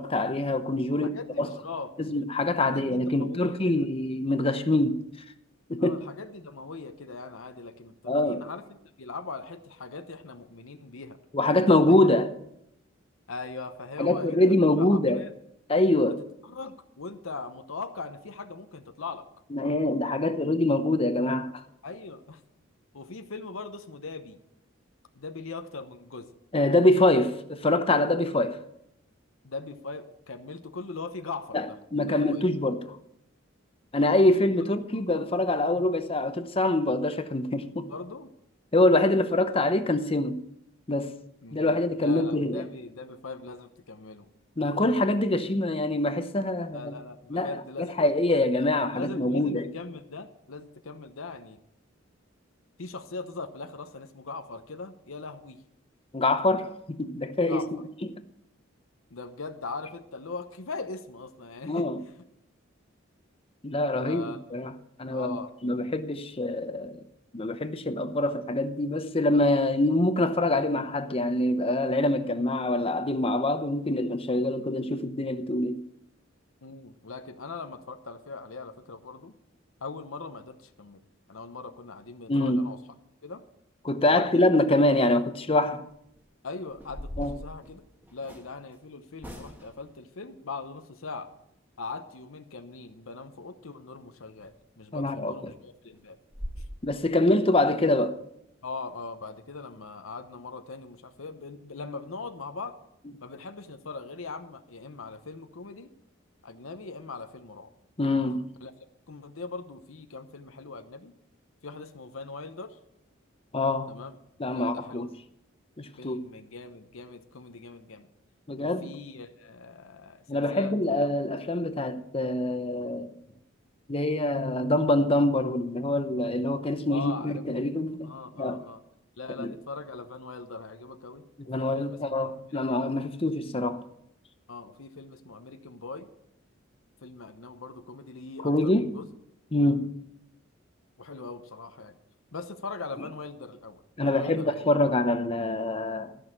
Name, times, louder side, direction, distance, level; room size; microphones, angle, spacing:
voice 1, 0.0-1.1 1.4-1.5 2.0-5.0 5.7-6.0 8.1-8.4 11.3-12.3 14.0-15.2 15.7-16.2 19.5-21.5 26.5-28.6 31.5-31.6 31.9-32.8 33.9-37.9 38.7-40.4 40.9-41.1 41.5-42.6 44.6-46.9 47.3-49.6 56.1-57.7 58.1-58.2 61.6-62.0 63.6-64.7 65.0-65.4 65.6-67.0 67.3-75.8 82.3-82.6 83.8-85.8 87.2-87.4 94.9-95.5 96.8-98.2 108.0-108.4 113.5-113.9 114.4-115.1 115.8-116.2 118.5-118.9 120.3-123.1 123.9-128.1 128.4-128.6 129.4-129.5 131.5-133.8 138.4-138.9 139.5-139.9 144.0-146.1, left 1 dB, 30° left, 0.8 m, -25 dB
voice 2, 0.9-1.9 2.7-3.9 5.8-11.2 11.7-12.0 13.3-15.3 16.4-19.3 21.8-22.4 22.9-24.4 25.2-26.3 29.4-31.8 32.0-32.4 37.9-38.3 41.4-44.3 46.7-48.1 48.9-51.6 52.8-55.6 57.5-57.6 59.1-61.9 64.0-64.4 65.1-65.5 76.6-79.3 79.8-81.0 81.3-82.8 83.2-83.4 84.1-84.3 86.4-87.8 88.1-91.3 91.8-96.2 98.6-102.8 103.2-105.9 106.4-107.7 108.6-108.7 109.1-111.1 111.6-112.8 113.9-114.2 114.5-115.1 116.0-118.1 118.6-120.7 121.3-121.4 126.9-127.4 128.0-128.8 129.2-131.3 131.6-132.0 132.5-132.8 134.5-136.1 137.0-139.1 139.6-139.9 141.0-142.0 142.3-144.9, left 4 dB, 85° left, 0.9 m, -40 dB
sound 1, 86.2-86.3 86.7-88.5 89.2-89.9 94.4-94.5 94.9-95.1 95.4-95.5 95.9-96.0 96.3-96.7, equal, 10° right, 1.4 m, -40 dB
13.5 x 6.4 x 8.9 m
head